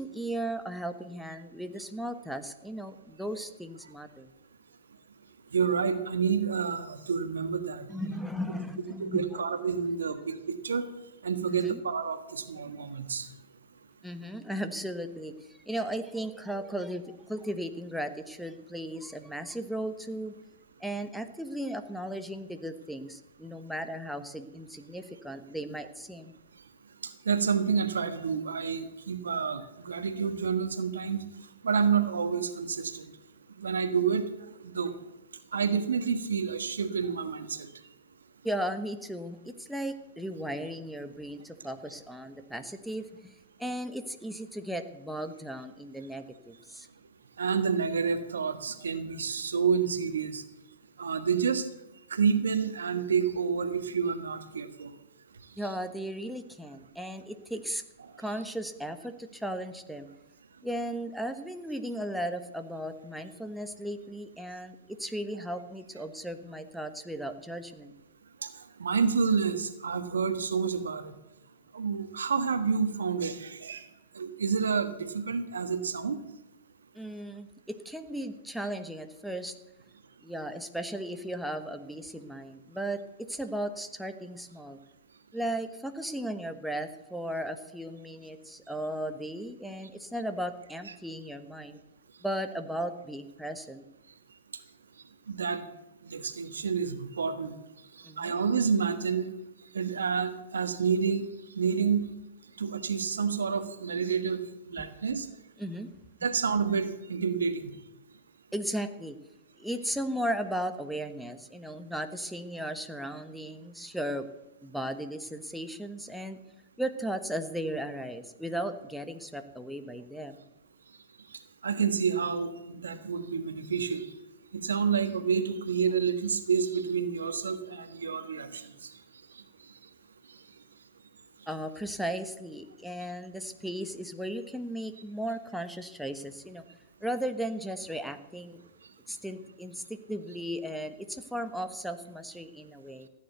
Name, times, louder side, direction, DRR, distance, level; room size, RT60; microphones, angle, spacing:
voice 1, 0.0-4.3 7.9-9.4 11.5-11.8 14.0-20.3 20.8-26.3 38.4-46.9 55.6-57.8 58.2-60.1 60.6-67.9 76.9-79.5 80.2-83.0 83.3-84.8 85.3-91.8 92.2-93.8 98.0-98.3 104.8-104.9 105.6-105.9 108.5-109.2 109.6-114.3 114.6-116.4 116.8-120.4 131.5-136.6 137.0-138.6 139.1-143.1, right 1 dB, ahead, 7 dB, 1.3 m, -36 dB
voice 2, 5.5-7.9 9.0-10.9 11.2-13.3 27.0-31.2 31.6-33.1 33.6-34.3 34.6-34.9 35.5-37.7 47.4-50.4 51.0-51.7 52.1-54.9 68.4-68.5 68.8-71.1 71.7-73.8 74.1-76.2 95.3-95.6 96.0-97.6 98.0-99.3 99.7-101.2 101.6-102.1 102.6-105.3 106.2-107.7 121.6-124.1 124.5-128.9, right 6 dB, 80° right, 10 dB, 1.4 m, -29 dB
15.5 x 9.6 x 8.0 m, 0.93 s
hypercardioid pair, 105°, 0 cm